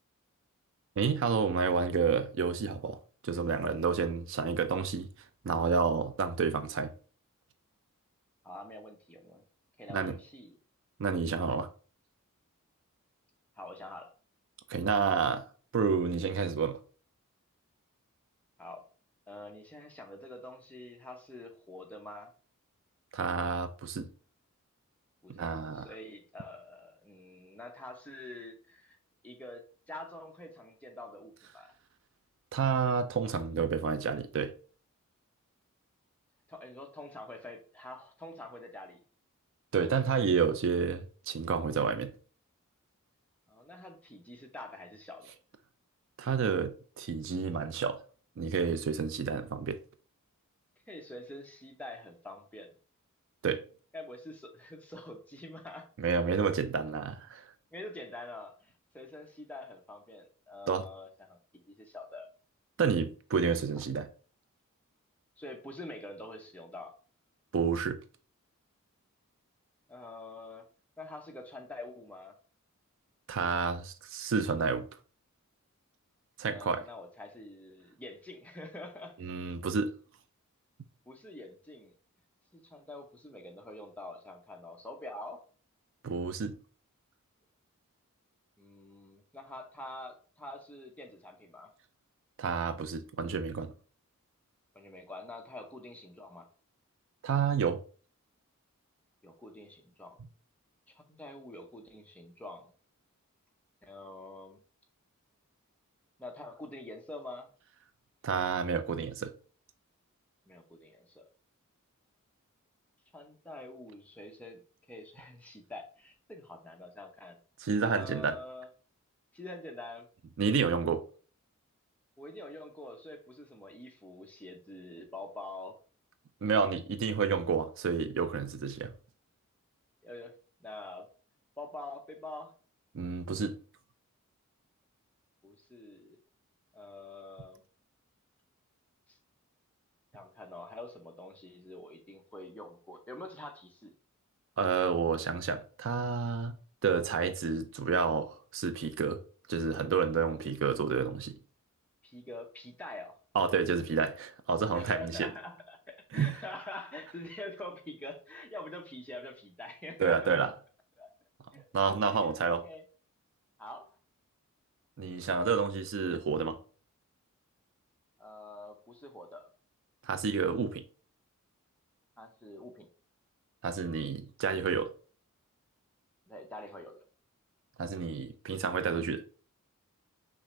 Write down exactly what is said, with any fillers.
诶，Hello，我们来玩一个游戏好不好？就是我们两个人都先想一个东西，然后要让对方猜。好啊，没有问题，我们可以来玩游那你戏。那你想好了吗好，我想好了。？OK，那不如你先开始问吧。好，呃，你现在想的这个东西，它是活的吗？它不是。不是，所那以呃，嗯，那它是一个家中会常见到的物品吧？它通常都会被放在家里，对。通，你说通常会飞，它通常会在家里。对，但它也有些情况会在外面。哦，那它的体积是大的还是小的？它的体积蛮小的，你可以随身携带，很方便。可以随身携带，很方便。对，该不会是手手机吗？没有没那么简单啦。因为就简单了，随身携带很方便。对啊，呃，想想体积是小的。但你不一定会随身携带。所以不是每个人都会使用到。不是。呃，那它是个穿戴物吗？它是穿戴物。太快呃，了。那我猜是眼镜。嗯，不是。不是眼镜，是穿戴物，不是每个人都会用到。想想看哦，手表。不是。嗯，那它它它是电子产品吗？它不是，完全没关。完全没关。那它有固定形状吗？它有。有固定形状，穿戴物有固定形状。嗯，那它有固定颜色吗？它没有固定颜色。没有固定颜色。穿戴物随身可以随身携带，这个好难哦，想想看。其实它很简单，呃，其实很简单，你一定有用过。我一定有用过，所以不是什么衣服、鞋子、包包。没有，你一定会用过啊，所以有可能是这些啊。呃，那包包、背包。嗯，不是。不是。呃，想想看哦，还有什么东西是我一定会用过？有没有其他提示？呃，我想想，它的材质主要是皮革，就是很多人都用皮革做这个东西。皮革、皮带哦。哦，对，就是皮带。哦，这好像太明显了。直接说皮革，要不就皮鞋，要不就皮带。对啊，对了。好，那那换我猜喽。OK，好。你想的这个东西是活的吗？呃，不是活的。它是一个物品。它是物品。它是你家里会有的。对，家里会有的。它是你平常会带出去的。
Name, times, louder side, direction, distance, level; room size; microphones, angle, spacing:
voice 1, 1.0-3.0 3.2-5.1 5.4-6.9 9.9-10.2 11.0-11.7 14.7-15.4 15.7-16.8 23.1-24.1 25.3-25.9 32.5-34.5 39.7-42.1 46.2-48.0 48.4-49.8 53.4-53.6 56.0-57.4 60.7-60.8 62.8-64.1 67.5-68.0 73.3-74.9 76.4-76.8 79.2-79.9 86.0-86.6 92.4-93.7 97.2-97.8 108.2-109.3 117.6-118.4 120.4-121.0 126.4-128.9 132.9-133.5 144.6-146.5 146.8-149.2 149.5-151.4 153.3-155.3 156.1-156.3 160.0-160.5 161.7-162.7 165.0-166.6 170.1-170.8 173.6-174.9 177.8-179.2, right 5 dB, 60° right, 0.4 m, -30 dB
voice 2, 8.4-9.4 9.8-10.6 13.6-14.1 18.6-18.8 19.3-22.3 25.2-29.0 29.2-31.7 36.5-39.0 43.5-45.3 50.9-52.7 53.9-55.9 57.7-62.3 65.4-66.9 69.9-70.7 71.0-72.4 76.5-79.2 81.1-81.9 82.5-85.4 88.6-91.7 94.7-96.5 99.2-100.2 100.9-102.7 103.9-104.6 106.2-107.5 110.5-111.3 113.1-114.6 114.9-117.4 117.8-118.7 119.3-120.1 122.2-125.8 130.0-131.1 131.6-132.5 135.4-136.2 136.7-137.6 139.1-139.2 140.1-143.9 152.0-153.1 154.7-160.4 161.0-161.1 161.5-162.8 163.6-163.9 168.2-169.5 172.2-172.9 176.3-177.0, left 2 dB, 5° left, 0.6 m, -46 dB
6.0 x 2.5 x 3.1 m
head